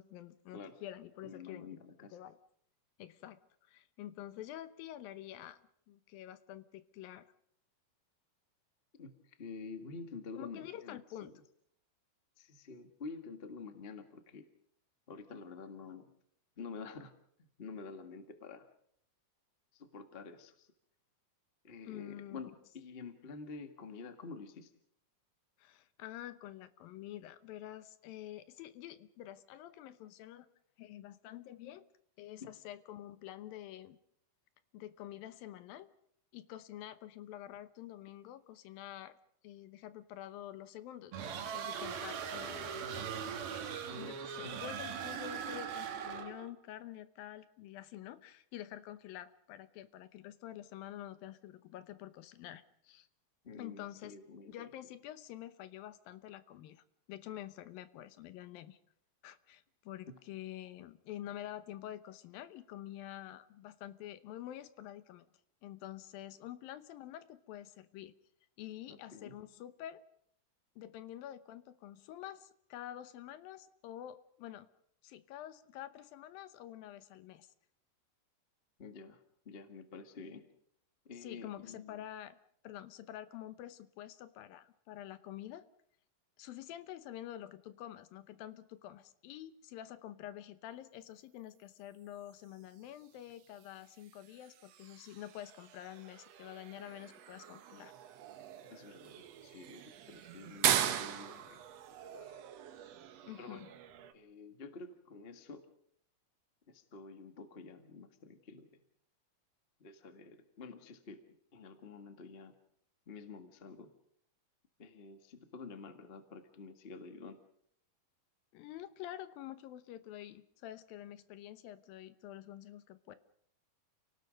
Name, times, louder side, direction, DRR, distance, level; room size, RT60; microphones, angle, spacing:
voice 1, 0.0-1.7 2.1-2.4 3.0-5.6 5.9-7.3 10.4-11.3 21.9-22.4 25.6-30.5 30.8-31.9 32.2-34.0 34.7-35.9 36.3-39.2 39.4-42.9 44.0-53.1 53.6-54.2 54.5-58.8 59.2-65.3 65.6-68.1 68.6-70.0 70.8-74.7 75.0-77.5 81.2-82.4 82.6-85.7 86.4-97.9 103.3-103.7 118.5-123.2, left 12 dB, 75° left, 13 dB, 2.7 m, -48 dB
voice 2, 1.2-2.2 9.0-11.3 12.4-14.4 15.1-16.1 16.6-17.1 17.4-18.7 19.7-20.7 21.6-24.7 32.4-32.5 53.4-54.5 68.9-69.3 78.8-80.4 81.0-82.0 98.7-101.6 101.9-102.4 103.4-103.6 104.1-105.7 106.7-108.7 109.8-111.2 111.5-112.5 113.1-113.9 114.8-117.4, left 4 dB, 40° left, 7 dB, 0.8 m, -49 dB
sound 1, 41.1-46.5, right 7 dB, 85° right, 3.6 m, -40 dB
sound 2, 92.2-104.1, right 10 dB, 65° right, 1.6 m, -40 dB
30.0 x 18.0 x 5.3 m, 0.67 s
omnidirectional pair, 4.3 m